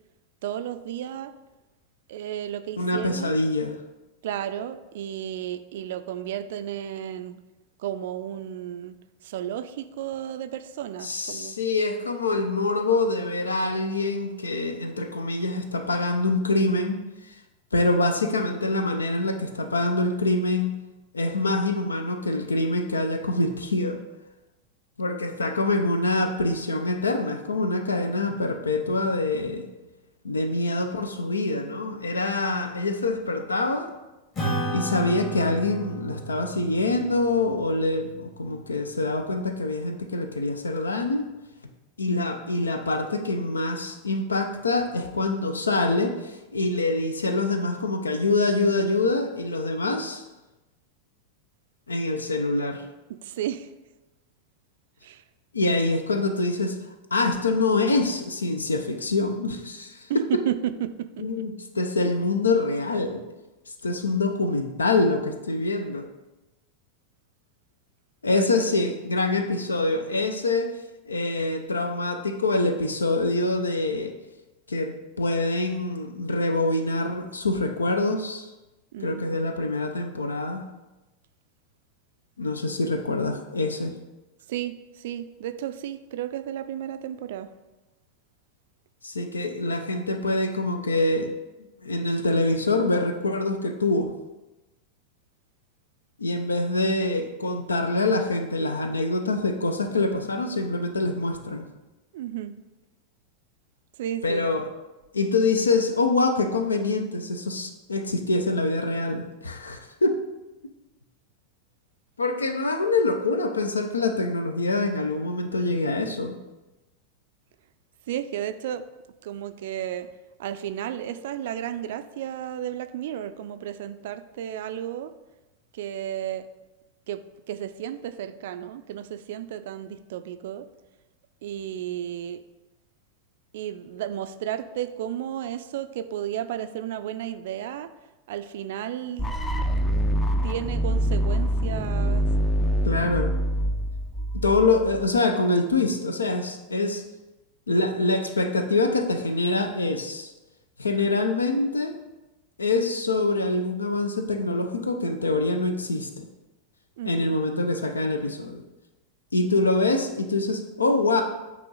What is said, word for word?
todos los días eh, lo que Una hicieron, pesadilla. claro, y, y lo convierten en como un zoológico de personas, como, Sí, es como el morbo de ver a alguien que, entre comillas, está pagando un crimen, pero básicamente la manera en la que está pagando el crimen es más inhumano que el crimen que haya cometido, porque está como en una prisión eterna, es como una cadena perpetua de, de miedo por su vida, ¿no? Era, ella se despertaba y sabía que alguien la estaba siguiendo o le, como que se daba cuenta que había gente que le quería hacer daño. Y la, y la parte que más impacta es cuando sale y le dice a los demás como que ayuda, ayuda, ayuda, y los demás en el celular. sí, Y ahí es cuando tú dices, ah, esto no es ciencia ficción, este es el mundo real, esto es un documental lo que estoy viendo. Ese sí, gran episodio. Ese eh, traumático, el episodio de que pueden rebobinar sus recuerdos. Creo que es de la primera temporada. No sé si recuerdas ese. sí, sí, de hecho sí, creo que es de la primera temporada. Sí que la gente puede como que en el televisor ver recuerdos que tuvo. Y en vez de contarle a la gente las anécdotas de cosas que le pasaron, simplemente les muestran. Ujú. Sí, sí. Pero, y tú dices, oh wow, qué convenientes, eso s- existiese en la vida real. Porque no es una locura pensar que la tecnología en algún momento llegue a eso. Sí, es que de hecho, como que al final esa es la gran gracia de Black Mirror, como presentarte algo que, que, que se siente cercano, que no se siente tan distópico y, y de- mostrarte cómo eso que podía parecer una buena idea, al final tiene consecuencias. Claro. Todo lo, o sea, con el twist, o sea, es, es la, la expectativa que te genera es, generalmente es sobre algún avance tecnológico que en teoría no existe en el Ujú. momento que saca el episodio. Y tú lo ves y tú dices, oh, wow,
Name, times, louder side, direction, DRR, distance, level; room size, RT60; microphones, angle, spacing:
voice 1, 0.4-1.3 2.1-3.4 4.2-7.4 7.8-9.0 9.2-11.6 53.1-53.7 55.0-55.2 60.1-61.5 62.0-62.1 68.3-68.8 78.9-79.4 84.5-87.5 102.1-102.6 104.0-104.5 118.1-118.8 119.2-120.1 120.4-125.1 125.7-126.5 127.1-127.2 127.5-130.7 131.4-132.4 133.5-137.9 138.3-139.3 140.4-142.3 157.0-157.4, right 11 dB, 55° right, 11 dB, 0.3 m, -33 dB
voice 2, 2.8-3.7 11.0-17.0 17.7-20.7 21.1-24.0 25.0-29.7 30.2-33.9 34.7-41.3 42.0-50.2 51.9-52.8 55.5-56.7 57.1-60.2 61.2-63.2 63.8-66.1 68.2-70.8 71.1-74.1 74.7-78.5 79.0-80.6 82.4-83.9 89.0-91.3 91.8-94.1 96.2-101.7 104.2-104.7 105.1-110.2 112.2-116.4 142.8-143.3 144.4-147.0 147.7-150.3 150.8-152.0 152.6-156.3 157.0-158.6 159.3-161.2, left 2 dB, 75° left, 7 dB, 0.6 m, -25 dB
Acoustic guitar / Strum, 34.3-39.1, right 1 dB, 30° left, 2.0 m, -34 dB
sound 1, 139.2-145.1, equal, 10° left, 0.4 m, -25 dB
8.3 x 3.1 x 3.8 m, 1.1 s
figure-of-eight pair, 90°, 0 cm